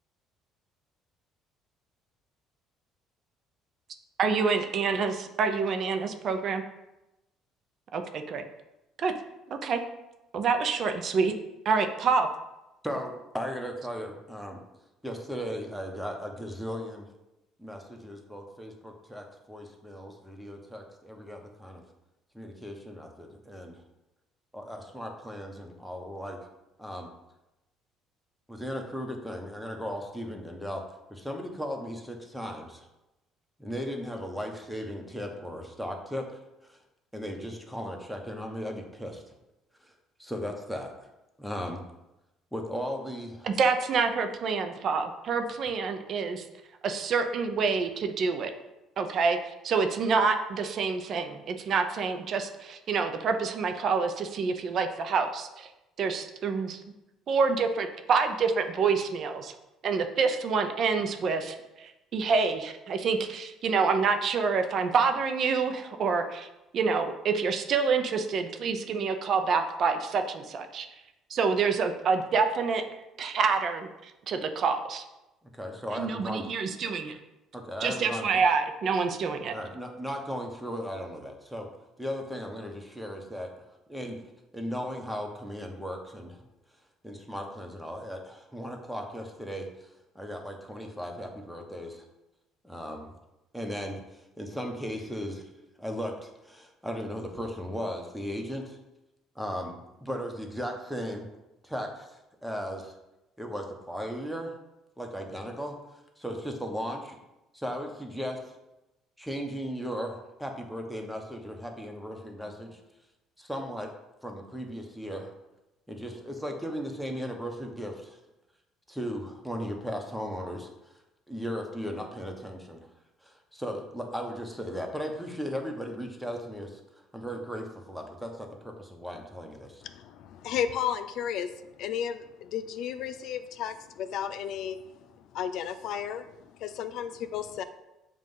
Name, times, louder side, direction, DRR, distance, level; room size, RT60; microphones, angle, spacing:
voice 1, 4.2-6.6 7.9-8.4 9.0-9.1 9.5-9.8 10.3-11.3 11.6-12.3 43.4-46.5 46.8-48.5 49.0-55.7 56.0-56.8 57.3-59.5 59.8-66.5 66.7-70.9 71.3-72.8 73.2-75.0 75.9-77.2 77.8-79.5, right 5 dB, 55° right, 7 dB, 0.6 m, -27 dB
voice 2, 12.8-14.6 15.0-17.1 17.6-21.8 22.3-23.8 24.5-26.4 26.8-27.1 28.5-30.8 31.1-32.9 33.6-36.8 37.1-39.2 39.8-39.9 40.2-41.1 41.4-41.8 42.5-43.5 75.5-76.4 77.5-78.4 79.5-81.7 82.0-84.2 84.5-86.4 87.0-89.9 90.1-92.0 92.6-93.1 93.5-95.5 95.8-98.8 99.3-101.2 101.6-103.0 103.4-104.5 105.0-105.8 106.2-107.2 107.5-108.4 109.2-112.8 113.4-113.9 114.2-115.3 115.9-118.2 118.9-121.0 121.3-122.8 123.2-129.8, equal, ahead, 2 dB, 1.1 m, -37 dB
voice 3, 129.8-134.8 135.2-136.3 136.6-137.6, left 9 dB, 70° left, 11 dB, 0.4 m, -33 dB
7.5 x 2.5 x 5.5 m, 0.96 s
supercardioid pair, 90°, 0 cm